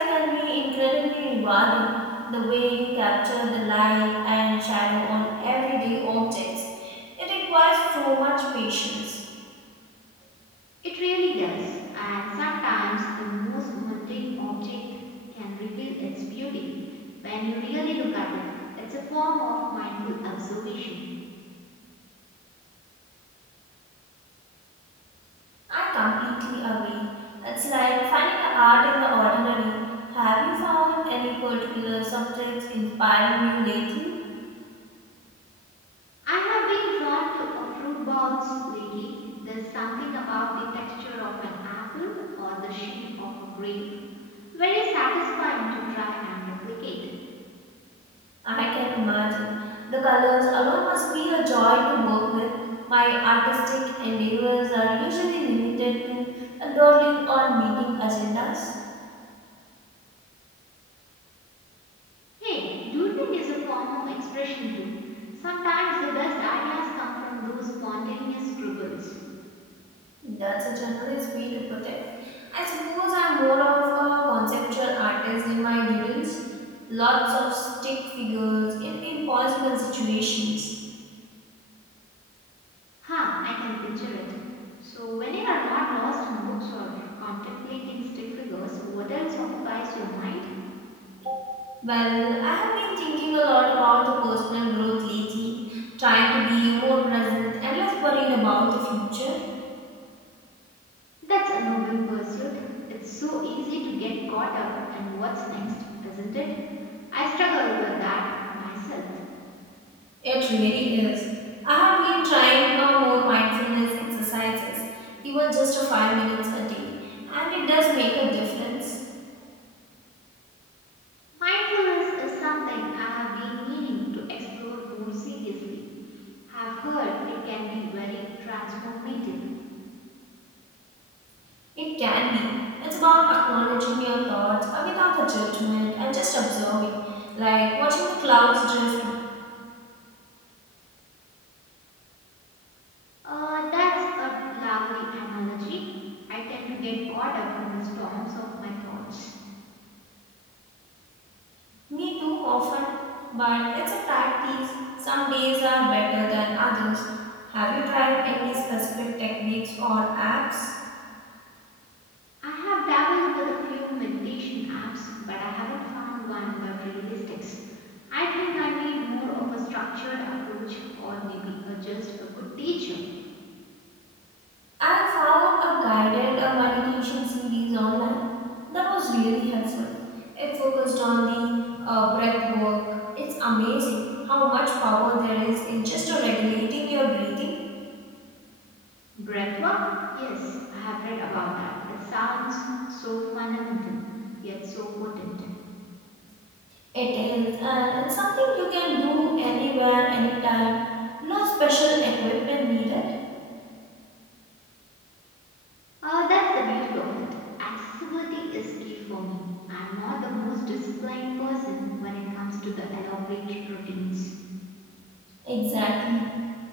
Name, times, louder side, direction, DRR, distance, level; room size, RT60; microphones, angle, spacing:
voice 1, 0.0-1.9 2.3-6.5 6.8-9.2 25.7-27.1 27.4-29.8 30.1-34.1 48.4-52.5 52.9-58.7 70.2-76.4 76.9-80.7 91.2-91.4 91.8-99.4 105.6-105.7 110.2-111.2 111.6-114.8 115.2-119.0 131.8-132.5 132.8-139.1 151.9-152.9 153.3-154.7 155.0-157.0 157.5-160.7 174.8-178.2 178.7-179.9 180.3-181.5 181.8-182.8 183.2-187.6 196.9-200.8 201.2-203.1 215.4-216.3, right 1 dB, 35° right, -7 dB, 3.2 m, -23 dB
voice 2, 10.8-15.0 15.3-16.7 17.2-18.4 18.8-21.0 36.2-43.8 44.5-47.0 62.4-64.9 65.4-69.2 83.0-84.4 84.8-90.4 101.2-102.7 103.0-105.6 106.0-106.5 107.1-109.0 121.3-125.8 126.5-129.4 143.2-145.8 146.3-149.3 162.4-167.6 168.1-173.0 189.1-191.7 192.0-193.9 194.4-195.5 206.0-207.2 207.6-209.4 209.7-214.3, left 1 dB, 65° left, -7 dB, 3.9 m, -29 dB
23.0 x 9.3 x 3.6 m, 2.3 s
head